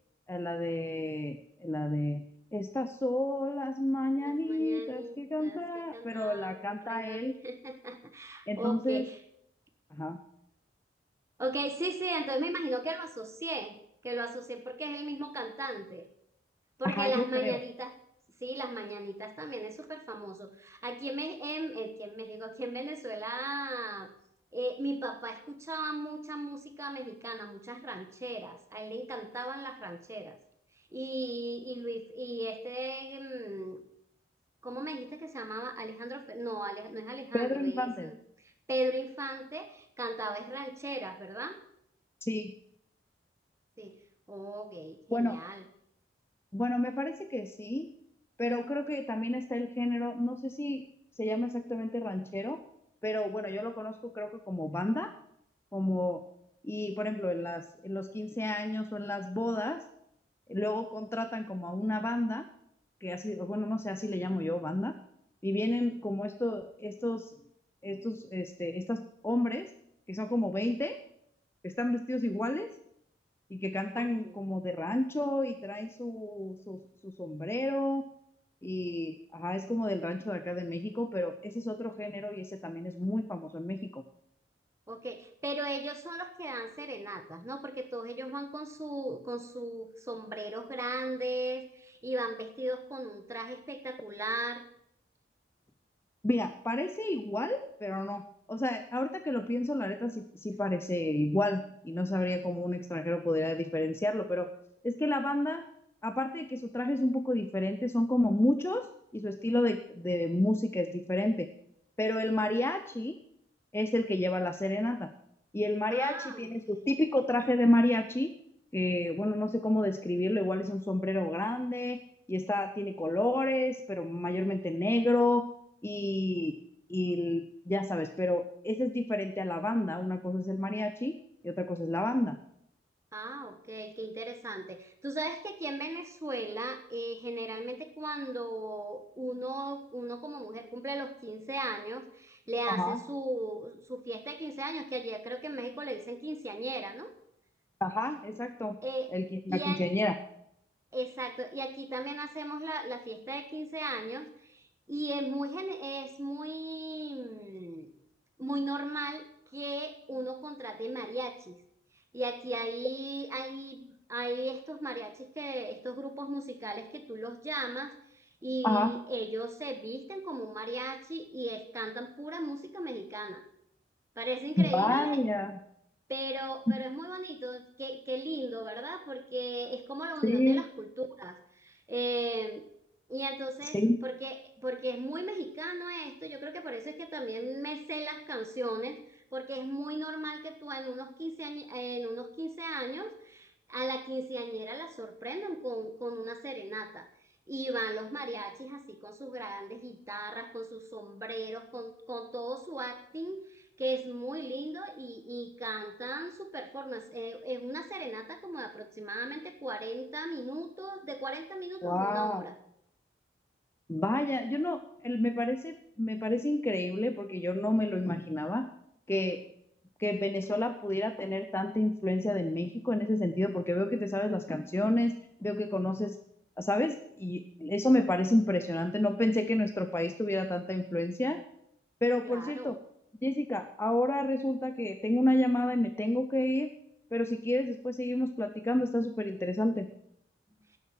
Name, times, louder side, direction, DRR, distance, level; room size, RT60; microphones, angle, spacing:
voice 1, 0.3-7.3 8.5-9.0 9.9-10.2 16.8-17.6 37.3-38.1 42.2-42.5 45.1-45.4 46.5-47.9 48.4-50.8 51.2-52.6 53.0-55.1 55.7-56.2 56.6-59.8 60.5-62.4 63.0-64.9 65.4-67.3 67.8-69.7 70.1-71.0 71.6-72.7 73.5-78.0 78.6-84.0 96.2-104.5 104.8-105.7 106.0-108.9 109.1-111.5 112.0-113.2 113.7-115.1 115.5-118.3 118.7-122.0 122.3-125.5 125.8-126.6 126.9-131.2 131.4-132.4 142.7-143.0 147.8-148.8 149.1-150.1 168.6-168.9 174.6-175.6 176.7-176.8 180.2-180.6 183.7-184.0 211.8-212.4 213.9-218.7 219.1-219.4 220.0-226.2 226.6-231.4 232.0-232.8 233.2-236.7 237.1-239.9, left 1 dB, 15° left, 8 dB, 0.6 m, -30 dB
voice 2, 4.2-9.2 11.4-16.1 16.8-18.0 18.4-24.1 24.5-30.4 30.9-33.8 34.6-38.2 38.7-41.6 43.8-44.0 44.3-45.6 74.0-74.3 84.9-94.7 115.9-116.5 133.1-147.1 148.8-149.1 149.5-149.9 150.9-157.9 158.4-161.6 162.1-173.4 174.2-175.2 176.1-182.6 183.1-197.1 197.5-212.5 232.2-232.7, right 1 dB, 15° right, 8 dB, 1.2 m, -37 dB
11.5 x 7.9 x 7.4 m, 0.73 s
head